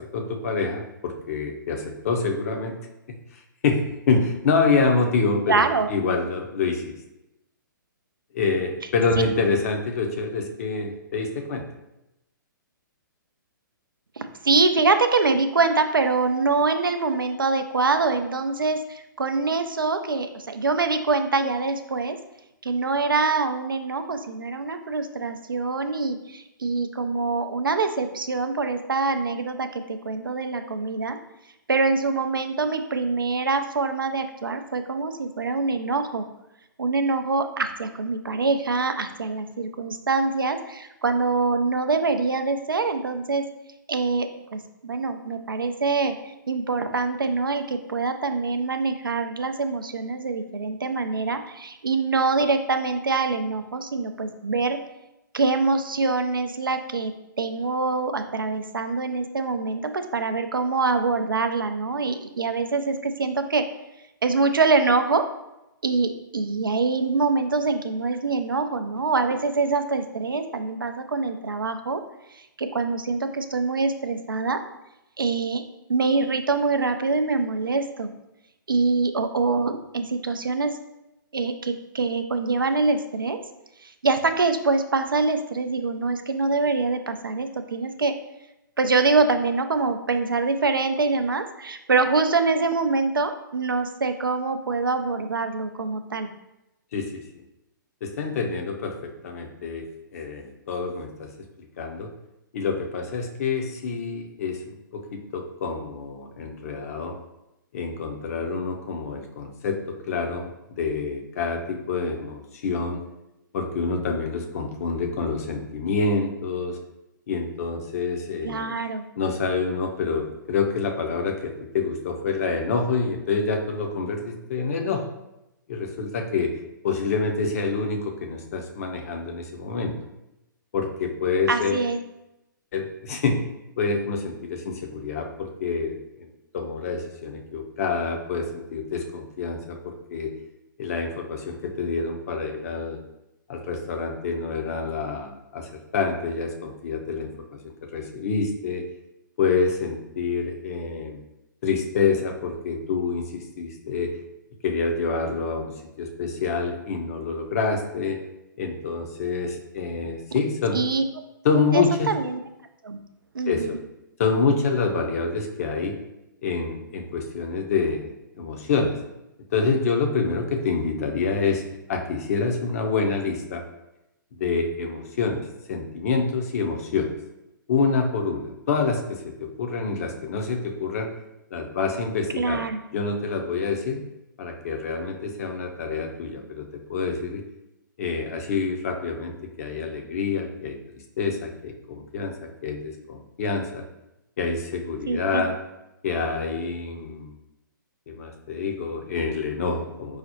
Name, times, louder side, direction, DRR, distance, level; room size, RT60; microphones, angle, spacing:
voice 1, 0.0-2.8 3.1-3.2 3.6-7.0 8.3-11.6 96.9-97.2 98.0-99.9 100.1-101.3 101.8-102.1 102.5-104.6 104.9-107.2 107.7-110.5 110.8-113.0 113.5-116.8 117.3-118.8 119.2-125.1 125.7-126.5 126.8-130.0 130.7-131.8 132.7-133.4 133.8-136.3 136.5-140.3 140.8-143.0 143.5-147.6 147.9-148.8 149.4-151.2 151.6-154.2 154.6-155.7 156.0-158.2 158.6-160.8 161.4-162.1 163.5-163.8 164.2-166.0 166.4-169.0 169.5-171.6 171.9-173.6 174.4-175.4 175.7-177.1 177.7-181.1 181.5-182.6 182.9-184.0 184.4-187.4 188.0-190.8 191.2-192.3 192.6-193.8 194.4-195.6 196.0-197.3 198.1-200.2, left 4 dB, 45° left, 3 dB, 0.6 m, -27 dB
voice 2, 5.5-5.9 14.2-22.2 22.6-31.2 31.7-36.3 36.8-43.4 43.9-54.8 55.3-63.6 64.2-65.2 65.8-72.0 72.3-74.6 75.2-75.6 75.9-78.1 78.7-80.8 81.3-83.4 83.8-88.1 88.8-96.3 118.4-119.1 131.5-132.0 160.7-161.0 161.7-162.4 162.8-163.0 163.3-163.8 182.4-182.8 195.1-195.5, right 3 dB, 80° right, 8 dB, 0.4 m, -24 dB
4.7 x 2.0 x 2.8 m, 0.91 s
figure-of-eight pair, 120°, 11 cm